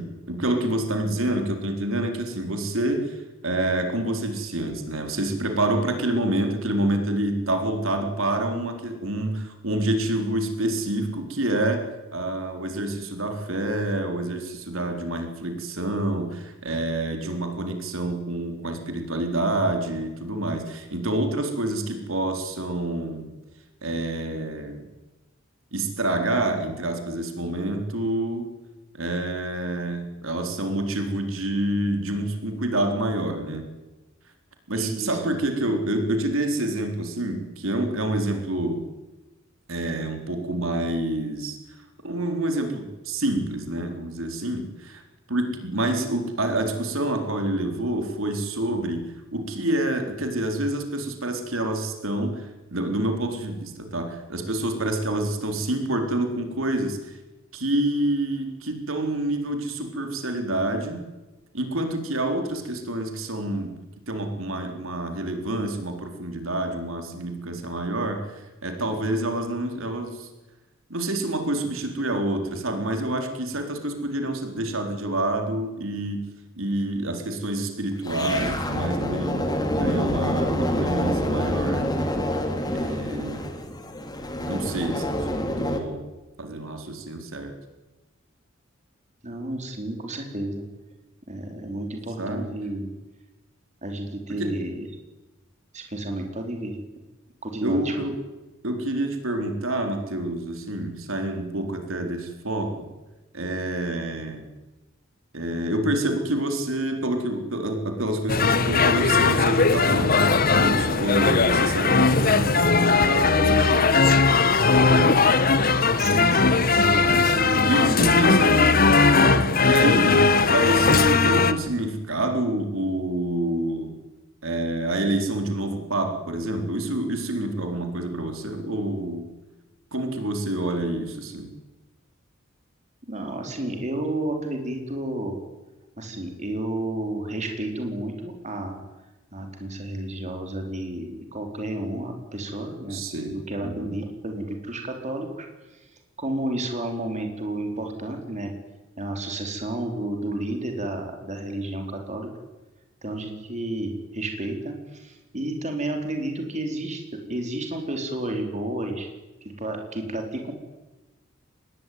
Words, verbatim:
Pelo que você está me dizendo, o que eu estou entendendo é que assim, você, é, como você disse antes, né, você se preparou para aquele momento, aquele momento ele está voltado para uma, um, um objetivo específico, que é uh, o exercício da fé, o exercício da, de uma reflexão, é, de uma conexão com, com a espiritualidade e tudo mais. Então, outras coisas que possam é, estragar, entre aspas, esse momento, é, elas são motivo de, de um, um cuidado maior, né? Mas sabe por que que eu, eu, eu te dei esse exemplo assim, que é um, é um exemplo é, um pouco mais, um, um exemplo simples, né? Vamos dizer assim, porque, mas o, a, a discussão a qual ele levou foi sobre o que é, quer dizer, às vezes as pessoas parecem que elas estão, do, do meu ponto de vista, tá? As pessoas parecem que elas estão se importando com coisas que que estão num nível de superficialidade, enquanto que há outras questões que são que têm uma, uma, uma relevância, uma profundidade, uma significância maior, é, talvez elas não, elas, não sei se uma coisa substitui a outra, sabe? Mas eu acho que certas coisas poderiam ser deixadas de lado e, e as questões espirituais, mais poderiam uma relevância maior. Não sei se eu estou fazendo um raciocínio certo. Não, sim, com certeza. É muito importante Sabe? a gente ter Porque esse pensamento. Pode vir. Continua. Eu, eu, eu queria te perguntar, Matheus, assim, saindo um pouco até desse foco, é, é, eu percebo que você, pelo que, pelas coisas que você falou, você está legais, eleição de um novo Papa, por exemplo, isso, isso significa alguma coisa para você? Ou como que você olha isso, assim? Não, assim, eu acredito, assim, eu respeito muito a, a crença religiosa de qualquer uma pessoa, né, do que ela acredita, por exemplo, para os católicos, como isso é um momento importante, né, é uma sucessão do, do líder da, da religião católica. Então a gente respeita e também eu acredito que exista, existam pessoas boas que, que praticam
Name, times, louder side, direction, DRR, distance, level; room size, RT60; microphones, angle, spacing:
voice 1, 0.0-23.3 23.8-24.9 25.7-28.6 28.9-33.7 34.7-38.9 39.7-41.6 42.0-45.0 45.3-57.2 57.5-61.0 61.5-63.7 64.1-70.3 70.9-76.3 76.6-79.5 79.7-82.0 82.7-83.5 84.5-86.0 86.4-87.5 92.2-92.5 94.3-94.6 97.6-98.2 98.6-102.9 103.3-104.5 105.3-113.9 114.9-115.3 117.1-117.3 117.6-118.7 119.2-123.9 124.4-129.3 129.9-131.5 142.9-143.4 143.6-143.9, right 1 dB, 80° right, 5 dB, 4.1 m, -27 dB
voice 2, 34.7-35.4 89.2-90.6 91.3-92.9 93.8-94.8 95.7-96.8 97.4-97.9 116.0-118.1 133.0-135.4 136.0-138.8 139.3-145.5 146.2-148.5 149.0-152.3 153.0-157.0 157.3-159.1 159.4-160.5, right 1 dB, 35° right, 4 dB, 4.4 m, -31 dB
sound 1, 78.0-85.8, equal, 20° left, 3.6 m, -26 dB
sound 2, 108.3-121.5, left 4 dB, 45° left, 1.4 m, -19 dB
25.5 x 21.0 x 9.5 m, 1.1 s
head